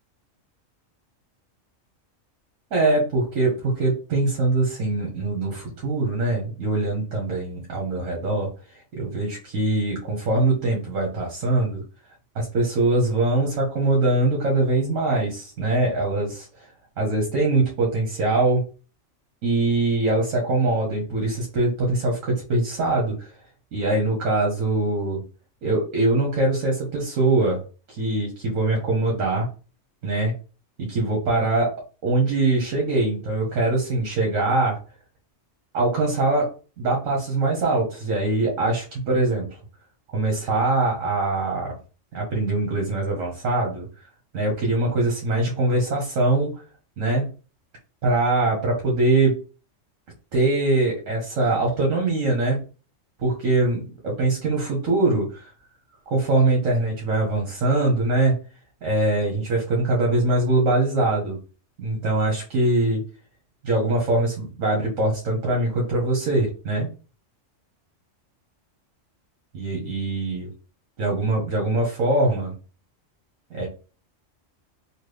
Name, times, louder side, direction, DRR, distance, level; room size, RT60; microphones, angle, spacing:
voice 1, 2.7-8.5 8.9-11.8 12.3-16.5 17.0-18.7 19.4-23.3 23.7-25.2 25.6-27.6 27.9-29.5 30.0-30.3 30.8-31.7 32.0-34.8 35.7-36.5 36.8-39.5 40.1-41.8 42.1-43.9 44.3-46.5 47.0-47.2 48.0-49.3 50.3-52.6 53.2-55.5 56.1-58.3 58.8-61.4 61.8-63.0 63.6-66.9 69.5-70.5 71.0-72.5 73.5-73.7, right 2 dB, 80° right, -1 dB, 1.3 m, -22 dB
3.1 x 2.3 x 3.2 m, 0.35 s
omnidirectional pair, 1.3 m